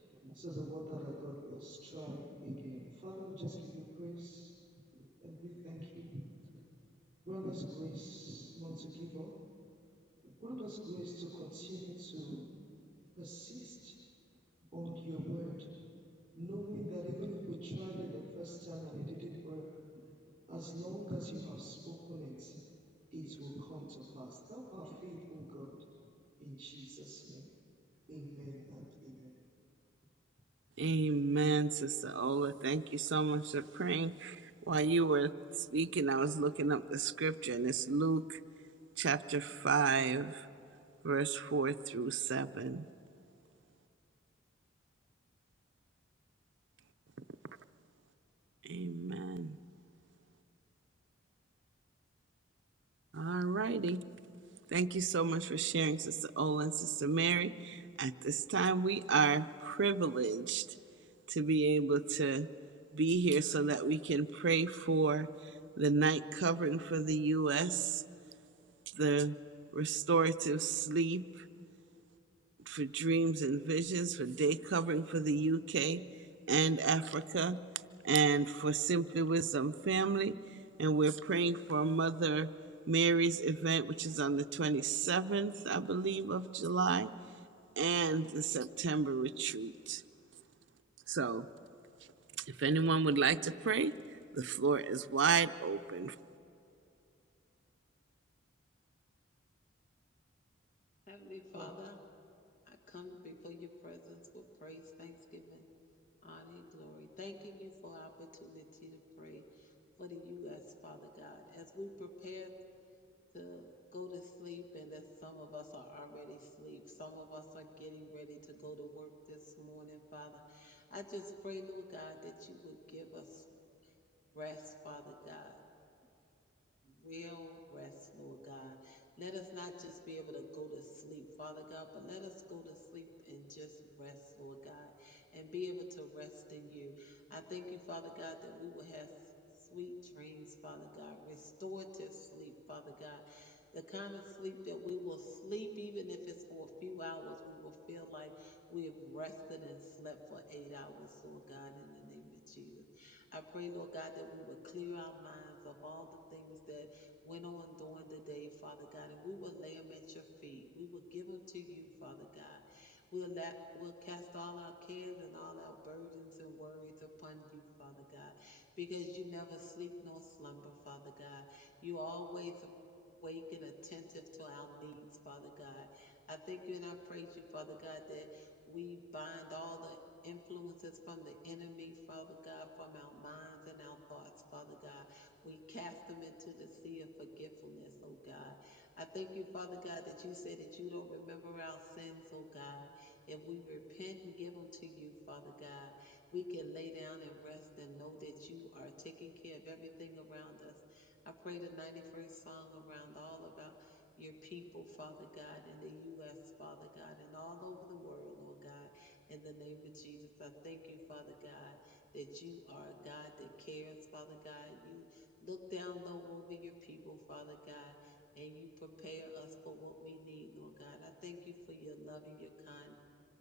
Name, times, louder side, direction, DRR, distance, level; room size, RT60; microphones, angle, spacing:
voice 1, 0.2-4.5 5.2-6.2 7.3-9.3 10.2-12.4 13.2-14.0 14.7-15.5 16.3-19.6 20.5-22.6 23.1-23.8 24.1-25.7 26.4-27.4 28.1-29.3 101.5-101.7, equal, 25° right, -6 dB, 4.1 m, -45 dB
voice 2, 30.8-34.4 34.7-35.3 35.7-38.4 39.0-40.5 41.0-42.9 48.6-49.6 53.1-54.0 54.7-60.7 61.3-62.5 62.9-65.3 65.8-68.0 68.9-69.3 69.7-71.2 72.7-76.0 76.5-77.6 78.0-80.3 80.8-82.5 82.9-87.1 87.8-90.0 91.1-91.5 92.4-93.9 94.3-96.1, right 4 dB, 65° right, 11 dB, 0.6 m, -31 dB
voice 3, 101.1-102.0 102.7-105.7 106.2-112.5 113.3-123.4 123.8-124.0 124.3-125.6 126.8-139.1 139.7-172.7 173.2-222.9, left 2 dB, 40° left, 3 dB, 1.9 m, -49 dB
26.0 x 24.5 x 6.9 m, 2.7 s
head